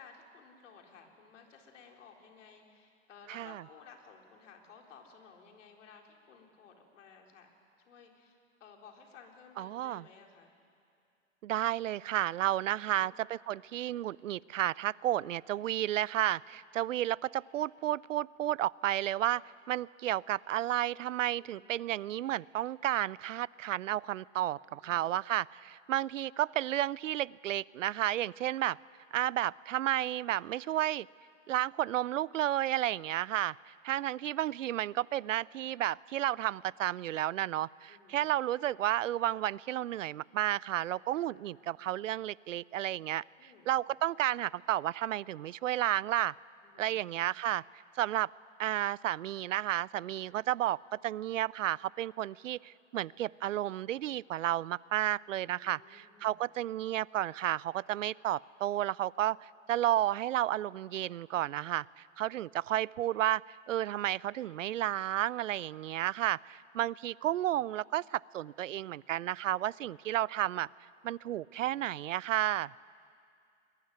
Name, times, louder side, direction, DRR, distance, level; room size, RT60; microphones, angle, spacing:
voice 1, 0.0-7.5 7.8-10.5 12.8-13.1 21.4-21.8 24.6-25.1 37.9-38.3 43.4-43.7 46.6-47.0 55.4-56.4, left 5 dB, 70° left, 2 dB, 4.2 m, -56 dB
voice 2, 3.3-3.6 9.6-10.1 11.4-19.4 19.7-28.8 29.1-31.1 31.5-46.3 46.8-47.6 48.0-48.3 48.6-70.7 71.0-72.7, right 13 dB, 85° right, 24 dB, 0.5 m, -32 dB
22.5 x 22.0 x 9.4 m, 2.4 s
hypercardioid pair, 105°, 37 cm